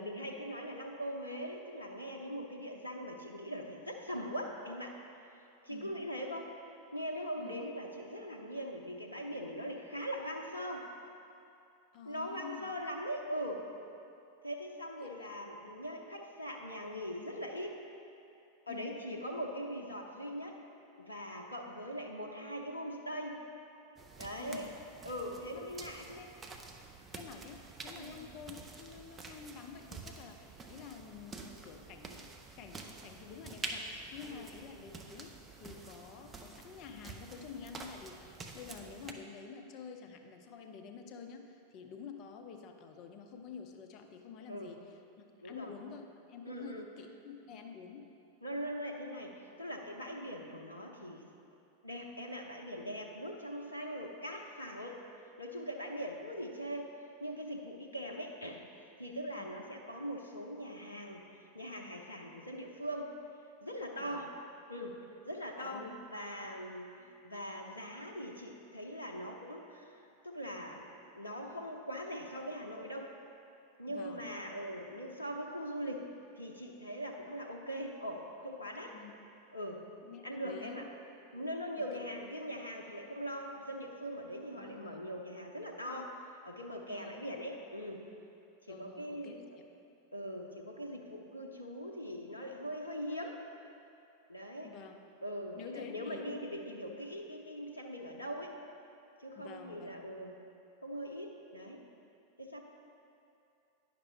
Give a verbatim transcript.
Mình hay nghe nói về Lăng Cô Huế, tức là nghe đến một cái địa danh mà chị nghĩ là phải rất sầm uất, em ạ. Chị cứ Ừm. nghĩ thế thôi. Nhưng em biết không, Ừm. đến và chị rất ngạc nhiên bởi vì cái bãi biển của nó lại khá là hoang sơ. Nó hoang Ờ. sơ lắm ấy, ừ. Thế thế xong Thế rồi là, ừm, nhá, khách sạn, nhà nghỉ rất là ít. Ở Ừm. đấy chỉ có một cái resort duy nhất và cộng với lại một hai cái homestay. Đấy, Ồ. ừ, thế nó mới lạ chứ. Thế em bảo nhá, nếu mà Lăng Cô nó nó nó hoang vắng vậy thì chắc là ý là, ừm, kiểu, cảnh cảnh cảnh thì đúng là đẹp thật, nhưng mà ý là đến đấy thì có có sẵn nhà hàng các thứ cho mình ăn không? Tại vì bây giờ nếu mà đến đấy mà chơi, chẳng hạn lần sau em đến đấy mà chơi nhá, thì đúng là có resort ở rồi nhưng mà không có nhiều sự lựa chọn thì không nói làm gì, Ừ, mà còn đúng ăn rồi. uống cơ, em cũng Ừm, hơi ừm. kỹ vấn đề ăn uống. Nó nó lại thế này, tức là cái bãi biển của nó thì s đẹp em ạ, bãi biển đẹp, nước trong xanh, cát phẳng. Nói chung cái bãi biển không có gì chê. Nhưng cái dịch vụ đi kèm ấy, thì tức là Ừm. nó sẽ có một số nhà hàng, nhà hàng hải sản của dân địa phương, rất là Vâng. to, ừm, rất là to Ồ. và, ừm, và giá thì chị thấy là nó cũng tức là nó không quá rẻ so với Hà Nội đâu. Nhưng Vâng. mà, ờ, nhưng so với khu du lịch thì chị thấy là cũng là ô kê, ổn, không quá đắt. Ừm. Ừ, Nghe ăn hợp được lý em đấy. ạ. Nó nó Ô nhiều kê. nhà hàng, riêng nhà hàng thì lại không lo, dân địa phương ở đấy thì họ lại mở Ừm. nhiều nhà hàng rất là to ở cái bờ kè Ờ. bãi biển ấy. Ừm, chỉ Rồi, có rồi, cái ô kê chị ạ. ừ, chỉ có cái dịch vụ cư trú thì nó lại hơi hơi hiếm. Đấy, Vâng, ừ, nếu đ thế nếu mà thì đi thì phải tìm hiểu kỹ cái cái xem mình ở đâu ấy, chứ không Vâng, thì vâng. là, ừ, không hơi ít, đấy, thế sao?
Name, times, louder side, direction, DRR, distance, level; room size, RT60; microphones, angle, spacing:
voice 1, 0.0-5.0 5.6-6.5 6.9-10.9 12.0-13.7 14.4-17.8 18.7-20.6 21.0-23.4 24.2-24.7 25.0-26.2 28.0-28.1 34.3-34.5 44.5-44.7 45.4-45.7 46.4-46.9 48.4-51.2 51.8-55.0 55.4-56.9 57.2-58.7 59.0-63.1 63.6-64.3 64.7-65.0 65.3-73.1 73.8-76.1 76.3-78.9 79.5-79.8 80.2-80.9 81.3-86.1 86.4-88.1 88.7-89.4 90.1-93.4 94.3-94.7 95.2-98.6 99.2-100.4 100.8-101.8 102.4-102.6, equal, 80° left, 1 dB, 0.6 m, -41 dB
voice 2, 11.9-12.7 15.0-15.3 18.7-18.9 24.4-24.8 26.2-26.3 27.1-32.3 32.6-48.1 59.4-59.5 64.0-64.3 65.6-66.0 73.9-74.3 78.9-79.1 80.0-80.9 81.3-81.5 81.8-82.1 84.6-85.1 86.9-87.2 88.7-89.7 94.6-95.0 95.6-96.3 99.4-100.1, left 6 dB, 40° left, 5 dB, 0.6 m, -49 dB
sound 1, 24.0-39.1, right 3 dB, 20° right, 0.6 m, -48 dB
9.7 x 5.9 x 3.1 m, 2.7 s
figure-of-eight pair, 90°, 0 cm